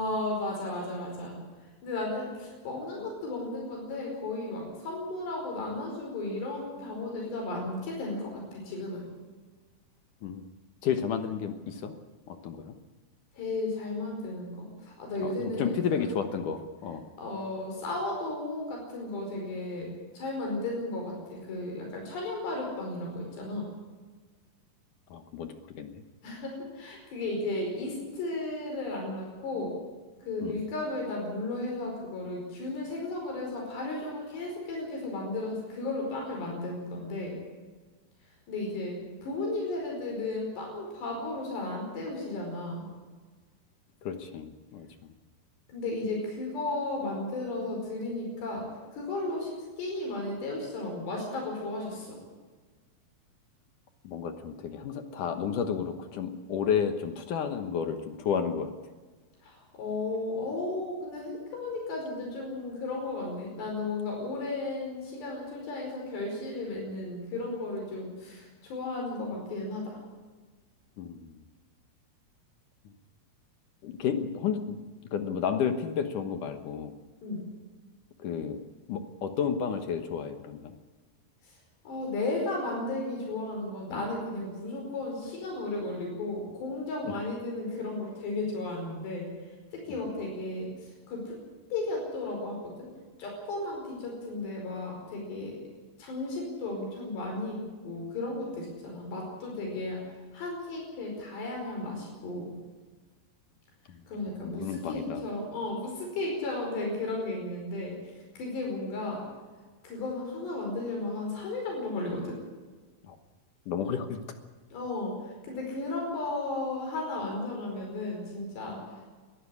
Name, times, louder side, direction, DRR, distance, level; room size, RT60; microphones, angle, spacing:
voice 1, 0.0-1.4 1.8-9.1 13.4-16.1 17.2-23.7 26.2-29.8 30.3-37.4 38.5-42.9 45.7-52.1 59.4-70.0 77.2-77.5 81.4-81.6 81.9-89.3 89.7-91.4 91.7-92.9 93.2-95.6 96.0-100.1 100.3-102.5 104.1-109.2 109.8-112.4 114.7-119.2, left 2 dB, 80° left, 0 dB, 7.2 m, -34 dB
voice 2, 10.2-10.5 10.8-11.9 12.3-12.8 15.2-17.0 25.1-26.0 30.4-30.6 44.0-45.1 54.0-58.7 71.0-71.4 72.9-73.0 73.8-74.8 75.1-77.0 78.2-78.6 78.9-80.7 83.9-84.1 87.0-87.2 89.9-90.0 103.9-104.0 104.4-105.2 113.0-113.2 113.7-114.2, left 7 dB, 65° left, 8 dB, 2.3 m, -32 dB
21.5 x 13.5 x 9.8 m, 1.4 s
omnidirectional pair, 4.8 m